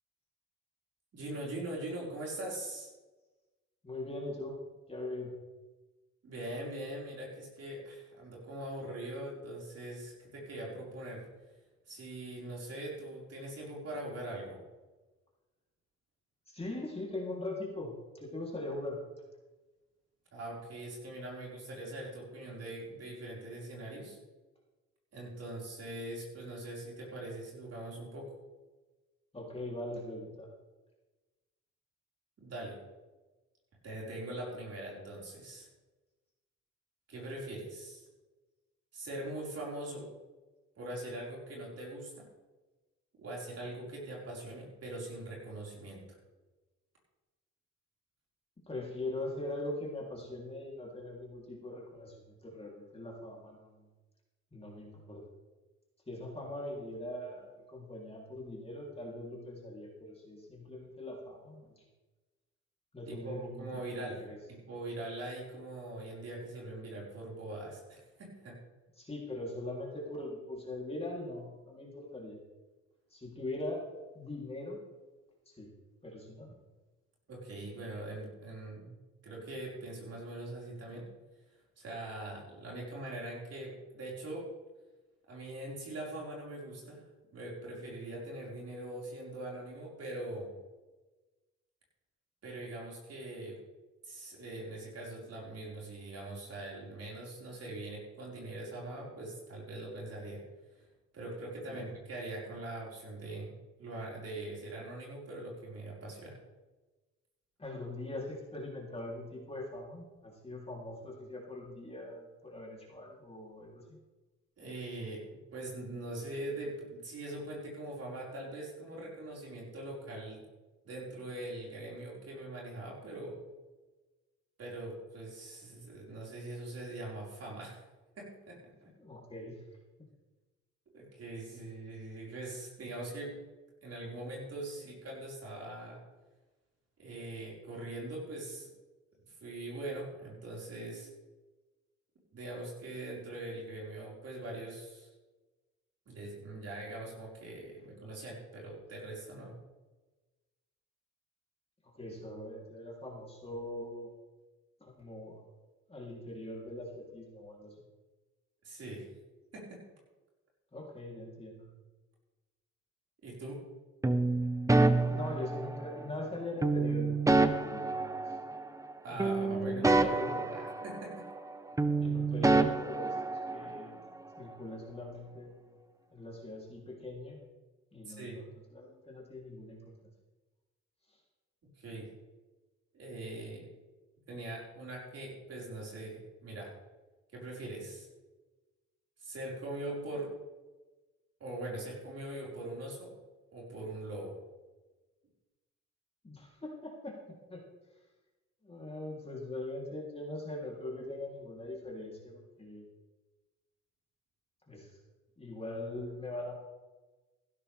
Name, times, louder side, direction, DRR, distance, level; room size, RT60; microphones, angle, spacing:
voice 1, 1.1-2.9 6.2-11.3 11.9-14.6 20.3-24.2 25.1-28.3 32.4-32.8 33.8-35.7 37.1-38.1 38.9-40.1 40.7-42.3 43.2-46.0 63.1-64.2 64.5-68.6 77.3-78.9 79.2-81.1 81.8-84.5 85.3-87.0 87.3-90.5 92.4-93.6 94.0-100.4 100.8-100.9 101.1-106.4 114.6-120.4 120.8-123.4 124.6-127.8 128.2-128.9 130.9-133.4 133.8-136.0 137.0-138.7 139.4-141.1 142.3-145.1 146.0-149.6 158.6-159.1 159.5-159.8 163.2-163.6 169.0-171.2 178.1-178.4 181.8-182.1 182.9-183.7 184.3-186.7 187.3-188.1 189.2-190.3 191.4-193.1 193.5-194.4, right 1 dB, 55° right, -3 dB, 5.1 m, -42 dB
voice 2, 3.8-4.6 4.9-5.3 16.5-19.0 29.3-30.5 48.7-53.8 54.5-55.2 56.1-61.8 62.9-64.4 69.0-72.4 73.1-73.9 74.1-74.8 75.6-75.7 76.0-76.5 101.7-101.8 107.6-114.0 129.0-129.6 151.9-154.1 154.8-155.4 155.9-157.7 160.7-161.7 165.1-167.2 167.5-168.4 169.1-170.5 172.0-174.0 174.4-175.7 176.1-177.4 177.9-178.4 178.7-180.1 196.2-197.2 197.5-197.6 198.6-202.9 204.7-204.9 205.4-206.5, left 1 dB, 20° left, -2 dB, 3.3 m, -41 dB
sound 1, 164.0-166.0 166.6-168.9 169.2-171.5 171.8-173.8, right 3 dB, 10° right, 0.8 m, -28 dB
15.5 x 12.0 x 3.5 m, 1.2 s
cardioid pair, 90°, 30 cm